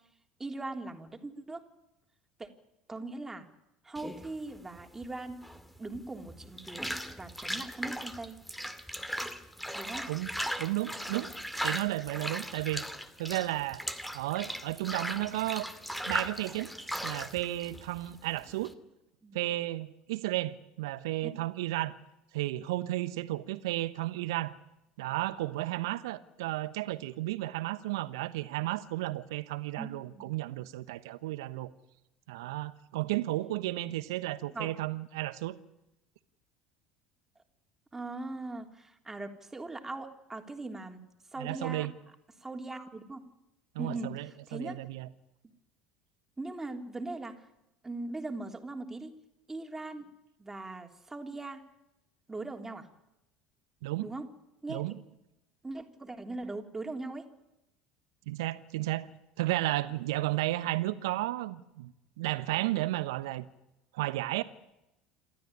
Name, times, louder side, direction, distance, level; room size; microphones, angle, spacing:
voice 1, 0.4-1.6 2.4-2.5 2.9-3.5 3.8-5.4 5.8-8.4 9.7-10.1 19.2-19.4 21.2-21.4 29.8-30.2 34.5-34.7 37.9-41.0 41.3-41.9 42.4-43.2 43.8-44.8 46.4-47.5 47.8-49.2 49.5-50.1 50.4-51.6 52.3-52.9 54.0-54.3 54.6-54.9 55.6-57.3, right 2 dB, 15° right, 3.5 m, -40 dB
sound 1, 4.0-18.7, equal, ahead, 2.4 m, -38 dB
voice 2, 10.6-11.3 11.6-12.8 13.2-13.8 14.1-15.7 16.1-16.7 17.0-18.7 19.3-22.0 22.3-24.5 25.0-31.7 32.3-35.6 41.4-41.9 43.7-44.3 44.5-45.1 53.8-54.1 54.7-55.0 58.3-59.1 59.4-63.4 63.9-64.4, right 17 dB, 70° right, 1.1 m, -33 dB
28.0 x 13.5 x 9.8 m
hypercardioid pair, 70°, 2 cm